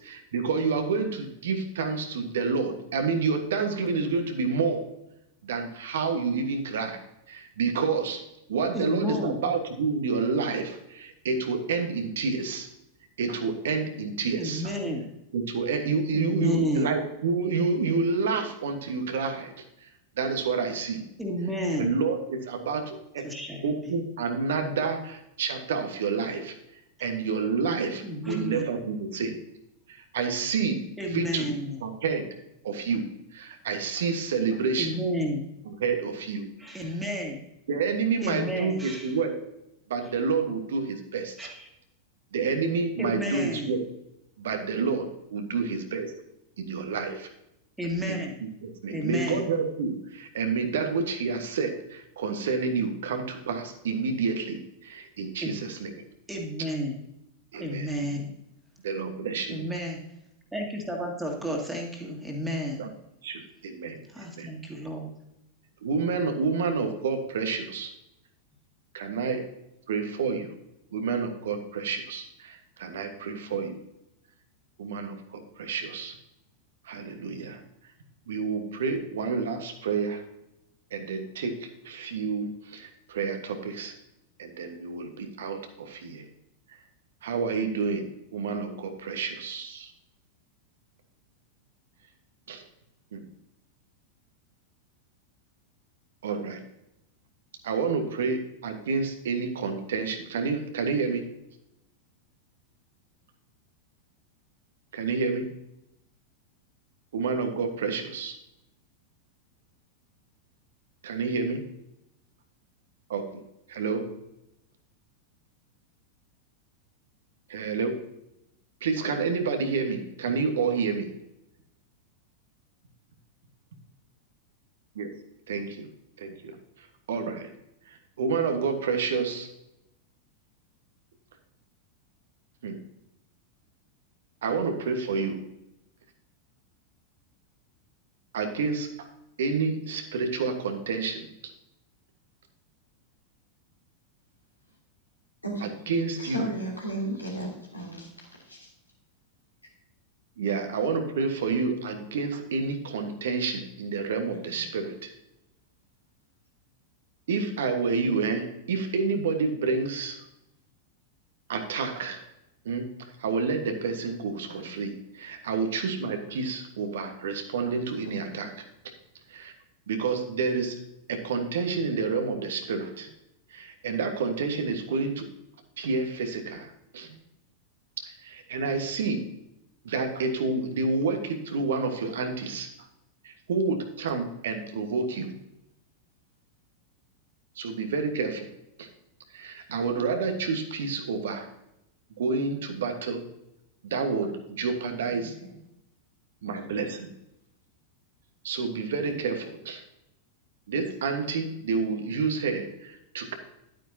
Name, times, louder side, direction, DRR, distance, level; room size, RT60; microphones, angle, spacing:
voice 1, 0.0-4.9 5.4-7.0 7.3-8.2 8.5-12.7 13.2-14.6 15.3-19.5 20.2-21.1 21.8-23.2 23.6-26.5 27.0-29.4 29.9-30.8 31.1-32.2 32.6-33.0 33.3-34.9 35.7-36.5 37.7-39.4 39.9-41.5 42.3-43.8 44.4-46.1 46.6-47.3 48.1-48.2 48.6-55.9 57.5-57.9 58.8-59.6 62.8-62.9 63.2-64.5 65.8-67.9 68.9-69.4 69.9-70.5 70.9-73.8 74.8-76.2 76.8-77.6 78.3-80.2 80.9-83.9 84.4-86.3 87.2-89.9 92.5-92.6 93.1-93.3 96.2-96.6 97.6-101.3 104.9-105.5 107.1-108.4 111.0-111.6 113.1-113.2 113.7-114.1 117.5-118.0 118.8-121.1 124.9-125.1 125.5-125.9 126.2-126.5 127.1-127.5 127.9-129.5 132.6-132.8 134.4-135.4 138.3-138.9 139.4-141.3 145.6-146.5 150.4-155.1 157.3-160.2 161.5-162.2 162.6-162.9 163.2-168.5 169.3-169.5 169.9-170.7 171.1-173.1 173.5-175.3 175.8-177.1 178.0-179.3 179.8-182.7 183.2-185.3 187.6-188.5 188.8-188.9 189.3-191.5 192.2-193.3 193.8-195.3 196.4-197.1 198.4-199.8 200.7-203.3, right 5 dB, 60° right, 6 dB, 1.3 m, -29 dB
voice 2, 8.7-9.4 14.4-15.1 16.1-16.9 21.2-21.9 23.2-23.9 27.0-27.1 28.0-28.6 31.0-31.8 34.8-35.5 36.6-37.4 38.2-39.2 41.4-41.7 43.0-43.7 47.8-48.4 48.9-49.4 55.4-55.6 56.3-57.0 57.6-58.3 59.5-60.0 60.5-62.8 64.1-65.1, equal, 5° right, 0 dB, 2.2 m, -31 dB
voice 3, 145.4-145.7 146.2-148.7 154.3-154.6 164.5-164.7 168.0-168.1 185.1-185.3 195.1-195.5 196.4-196.6 199.0-199.2, right 1 dB, 90° left, -3 dB, 2.9 m, -36 dB
11.5 x 9.0 x 2.8 m, 0.84 s
figure-of-eight pair, 90°, 0 cm